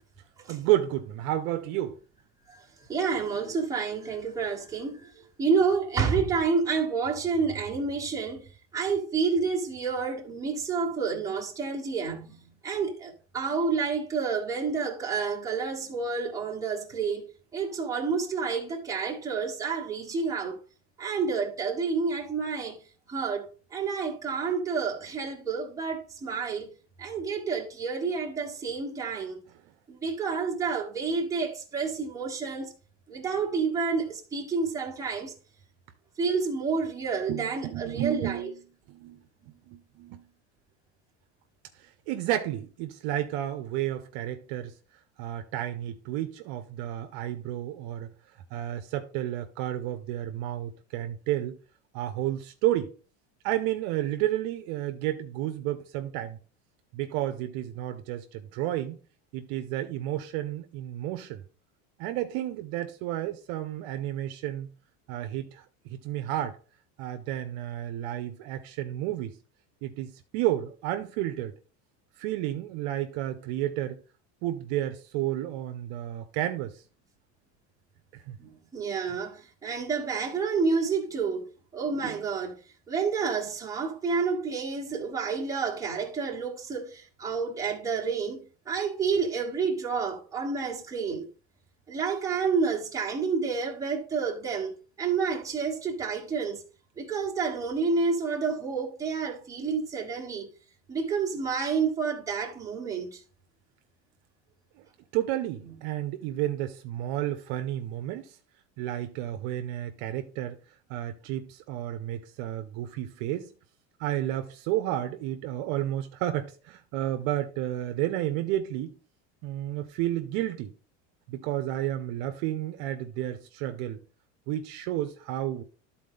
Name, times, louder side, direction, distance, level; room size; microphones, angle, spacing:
voice 1, 0.5-1.9 37.3-38.5 38.9-39.2 39.5-40.2 41.8-44.7 45.2-48.1 48.5-51.6 51.9-52.9 53.4-56.4 56.9-59.0 59.3-61.4 62.0-64.7 65.1-66.6 67.0-69.4 69.8-71.5 72.2-74.0 74.4-76.8 78.1-78.4 104.8-104.9 105.1-108.4 108.8-110.6 110.9-113.5 114.0-118.9 119.4-120.7 121.3-124.0 124.5-125.6, right 13 dB, 55° right, 0.7 m, -31 dB
voice 2, 2.9-5.1 5.4-12.4 12.6-17.3 17.5-20.6 21.0-22.8 23.1-26.7 27.0-29.4 29.9-32.7 33.1-35.3 36.2-38.5 78.4-82.6 82.9-91.3 91.9-96.6 97.0-100.5 100.9-103.2, right 5 dB, 10° right, 1.3 m, -29 dB
12.0 x 4.3 x 3.7 m
cardioid pair, 165°, 35 cm